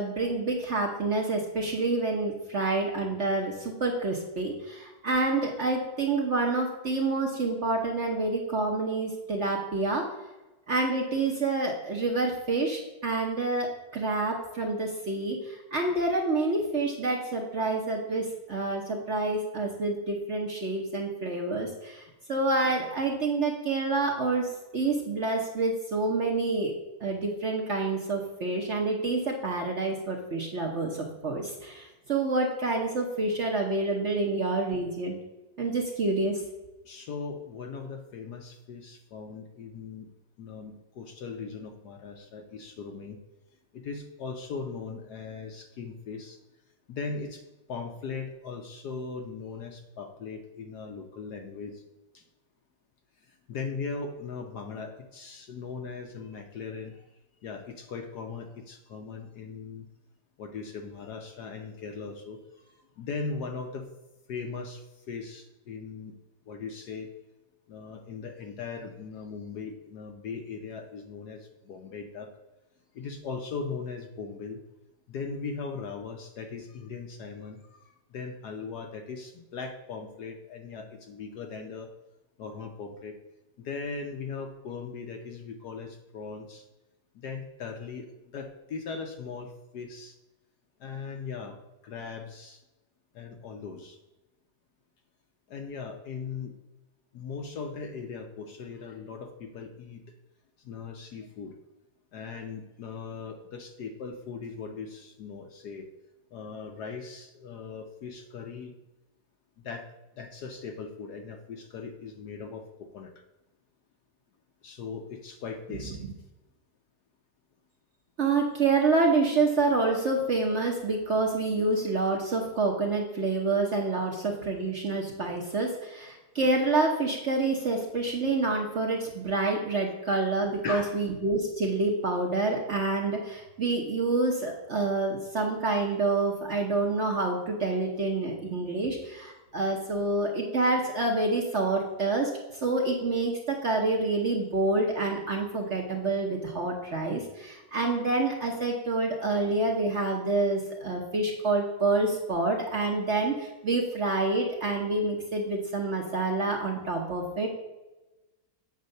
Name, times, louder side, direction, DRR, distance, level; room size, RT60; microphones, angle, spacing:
voice 1, 0.0-10.1 10.7-24.5 24.7-26.7 27.0-35.2 35.6-36.4 118.2-142.3 142.6-157.5, right 3 dB, 45° right, 0 dB, 1.0 m, -28 dB
voice 2, 36.8-40.1 40.4-43.2 43.7-46.4 46.9-51.8 52.1-52.2 53.2-57.1 57.4-59.9 60.4-63.9 64.3-66.1 66.5-67.1 67.7-72.3 72.9-74.6 75.1-81.9 82.4-83.1 83.6-86.6 87.1-90.2 90.8-92.6 93.1-94.0 95.5-96.5 97.1-100.0 100.6-101.5 102.1-105.9 106.3-108.7 109.6-109.9 110.2-113.1 114.6-116.1 129.9-130.0 130.6-131.2 139.6-139.7 147.1-147.2, left 5 dB, 65° left, 5 dB, 1.1 m, -39 dB
8.1 x 4.1 x 6.5 m, 1.1 s
omnidirectional pair, 2.1 m